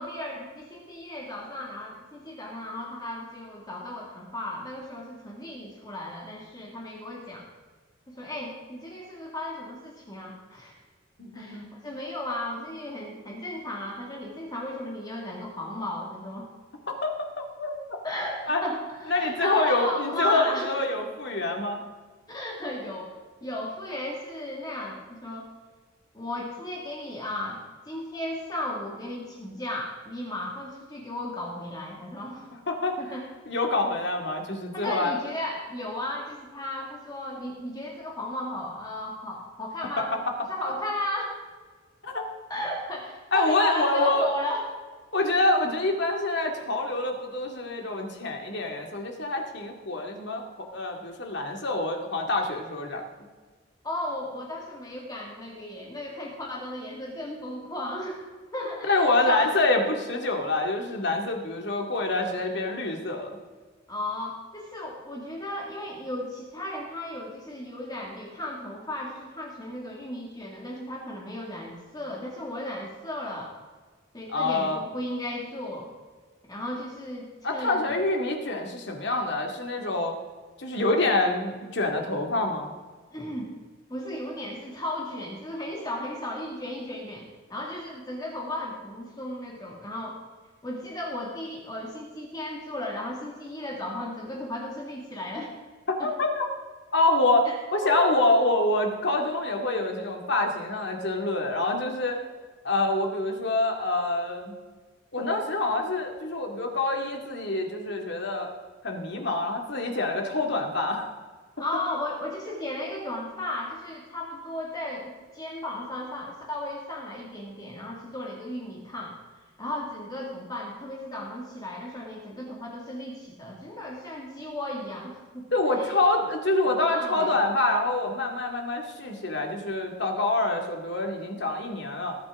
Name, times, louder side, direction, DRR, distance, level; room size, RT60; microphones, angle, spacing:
voice 1, 0.0-7.5 8.1-10.8 11.3-16.5 18.0-20.7 22.3-23.1 23.4-25.5 26.1-27.6 27.9-32.5 33.0-33.2 34.7-40.1 40.5-41.4 42.5-44.7 53.8-58.2 58.5-59.5 63.9-73.5 74.1-75.9 76.5-77.9 83.1-83.5 83.9-90.2 90.6-95.5 96.0-96.1 97.4-97.6 97.8-98.0 111.6-119.1 119.6-125.5 125.8-126.0 126.9-127.4, left 1 dB, 20° left, -2 dB, 2.0 m, -35 dB
voice 2, 11.2-11.7 16.9-18.0 18.5-18.6 19.1-21.8 32.7-33.0 33.5-35.2 42.0-42.2 43.3-44.3 45.1-50.4 50.7-53.0 58.9-63.4 74.3-74.8 77.4-80.1 80.6-82.7 96.0-96.4 96.9-102.2 102.6-104.5 105.1-108.5 108.8-111.1 125.5-132.1, left 2 dB, 65° left, 2 dB, 2.2 m, -26 dB
19.5 x 8.8 x 3.7 m, 1.4 s
head